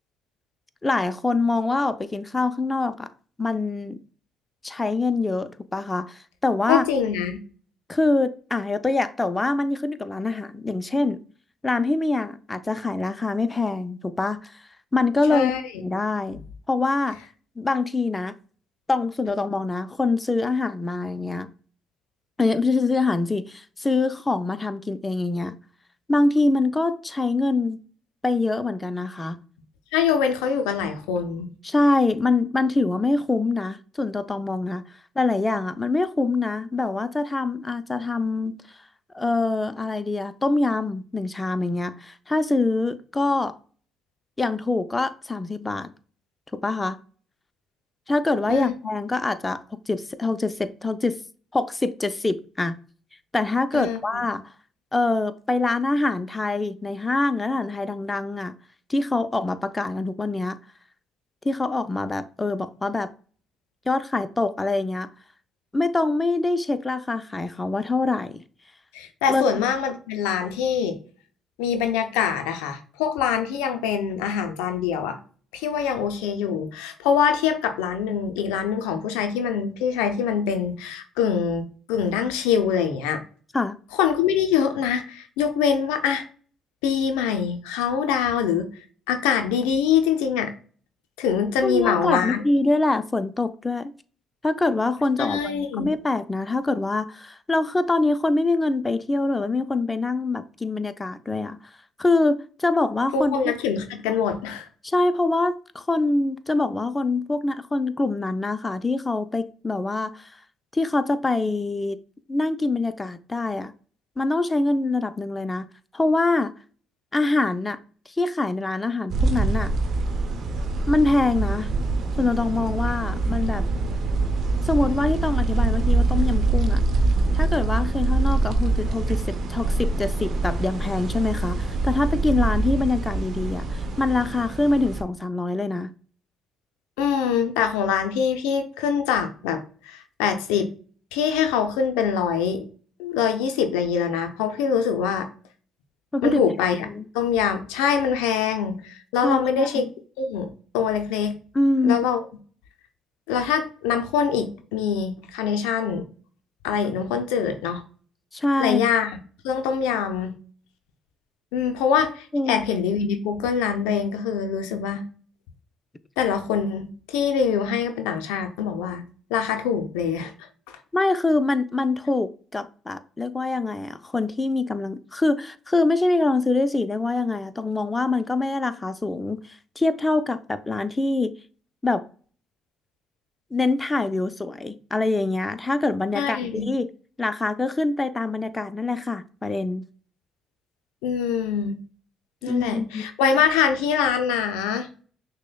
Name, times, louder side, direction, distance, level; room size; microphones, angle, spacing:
voice 1, 0.8-3.1 3.4-4.0 4.6-6.9 7.9-11.2 11.6-14.6 14.9-15.5 15.8-16.4 16.7-17.2 17.6-18.3 18.9-21.5 22.4-25.6 26.1-27.8 28.2-29.4 31.6-34.8 35.2-38.6 39.1-43.6 44.4-45.9 46.6-47.0 48.1-51.2 51.5-52.8 53.3-54.4 54.9-58.5 58.9-60.6 61.4-63.1 63.9-65.1 65.7-68.4 69.3-69.6 83.5-83.8 91.6-93.9 94.4-101.6 102.0-103.5 104.8-110.3 110.7-112.0 112.3-113.7 114.2-115.7 115.9-116.5 117.1-117.8 118.2-119.7 120.9-121.7 122.2-123.6 124.6-126.8 127.3-129.2 129.5-135.9 146.1-146.4 146.7-147.1 149.2-149.9 151.5-152.1 158.3-158.8 162.3-162.6 170.9-181.3 181.8-182.0 183.5-186.9 187.2-189.9 192.5-193.0, left 3 dB, 20° left, 0.4 m, -24 dB
voice 2, 6.7-7.4 15.3-15.6 29.9-31.5 48.5-48.7 53.7-54.0 68.9-71.0 71.6-75.2 75.5-83.2 84.0-86.2 86.8-88.7 89.1-90.5 91.2-92.4 95.2-95.9 103.1-104.7 137.0-140.7 141.1-142.7 143.0-145.3 146.2-146.8 147.1-149.9 150.2-151.4 151.8-152.2 153.3-156.1 156.6-157.8 158.6-159.2 159.4-160.3 161.5-165.0 166.2-169.0 169.3-170.3 186.1-186.7 191.0-191.8 192.4-194.9, left 7 dB, 85° left, 0.4 m, -24 dB
sound 1, 119.1-135.0, right 2 dB, 60° right, 0.5 m, -24 dB
6.1 x 2.1 x 2.2 m
supercardioid pair, 60°, 0 cm